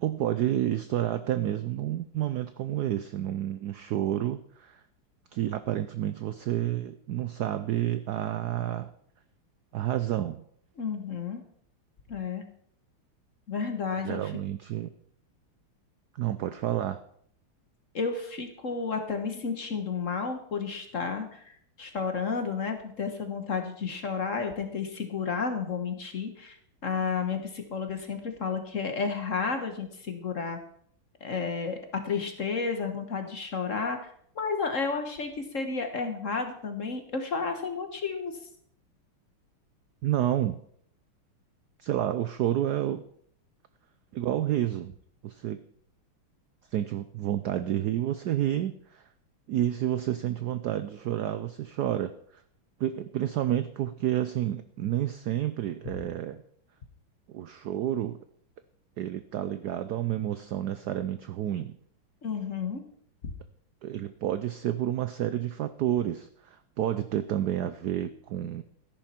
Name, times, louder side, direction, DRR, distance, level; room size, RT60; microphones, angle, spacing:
voice 1, 0.0-4.8 5.3-8.9 9.7-10.4 14.0-14.9 16.1-17.0 40.0-40.6 41.8-43.0 44.1-44.9 45.2-45.6 46.7-49.1 49.5-52.4 52.8-56.4 57.3-58.2 59.0-61.8 63.8-68.6, right 12 dB, 80° right, 12 dB, 0.9 m, -30 dB
voice 2, 10.8-11.4 12.1-12.4 13.5-14.3 17.9-30.6 31.2-38.3 55.8-55.9 62.2-62.8 63.2-63.3, left 5 dB, 45° left, 6 dB, 1.3 m, -32 dB
13.5 x 11.0 x 4.3 m, 0.63 s
omnidirectional pair, 2.4 m